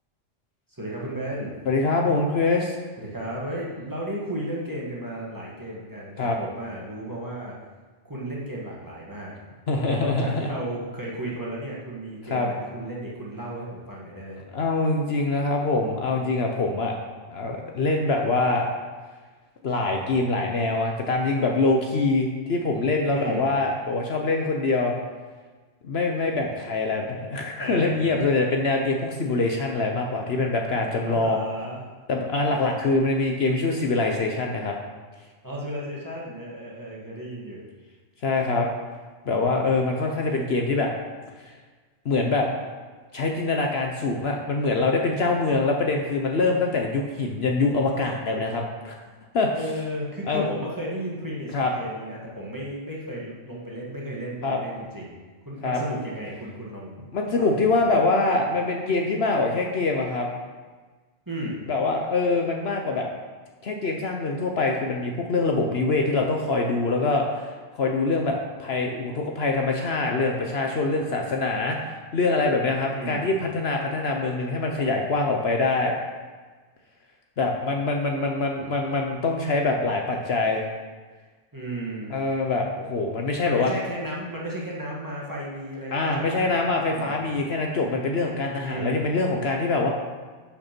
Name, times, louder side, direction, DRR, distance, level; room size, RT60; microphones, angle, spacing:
voice 1, 0.7-1.5 3.0-7.6 8.0-9.3 9.9-14.4 23.1-23.5 27.6-28.0 31.0-31.8 35.4-37.6 49.6-55.2 55.4-57.1 57.4-57.9 61.3-61.6 72.9-73.3 81.5-82.1 83.4-86.5 86.9-87.2 88.6-89.1, right 1 dB, 15° right, -6 dB, 1.7 m, -34 dB
voice 2, 1.7-2.8 6.2-6.4 9.7-10.5 12.3-12.5 14.5-16.9 17.3-18.7 19.6-24.9 25.8-31.4 32.1-34.7 38.2-38.7 39.3-40.9 41.4-41.5 42.0-42.5 43.1-49.0 49.3-49.5 50.3-50.4 51.5-51.7 54.4-54.6 55.6-55.8 57.1-60.3 61.7-63.1 63.6-75.9 77.4-80.7 82.1-83.7 85.9-89.9, left 3 dB, 55° left, 1 dB, 1.0 m, -24 dB
6.7 x 5.8 x 5.9 m, 1.4 s
omnidirectional pair, 1.3 m